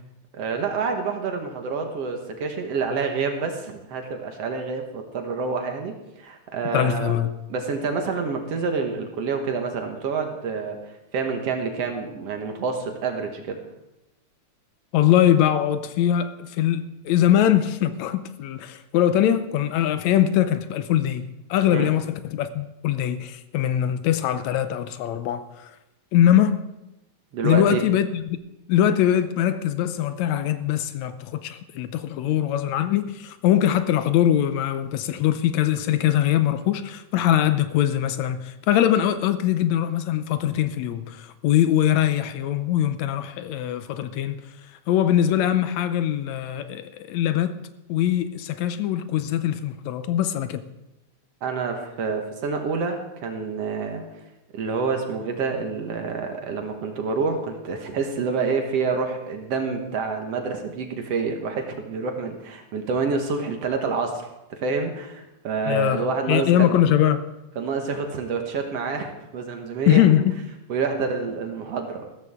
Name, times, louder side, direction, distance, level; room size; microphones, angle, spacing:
voice 1, 0.3-7.2 7.5-10.8 11.1-13.6 21.7-21.9 27.3-27.8 51.4-54.0 54.5-64.2 64.5-66.8 67.6-70.0 70.7-72.1, right 4 dB, 65° right, 2.2 m, -27 dB
voice 2, 6.7-7.3 14.9-25.7 26.1-26.7 27.4-28.4 28.7-44.5 44.9-47.6 47.9-50.6 65.7-67.2 69.9-70.4, left 11 dB, 80° left, 1.9 m, -22 dB
15.0 x 13.5 x 3.6 m
omnidirectional pair, 3.3 m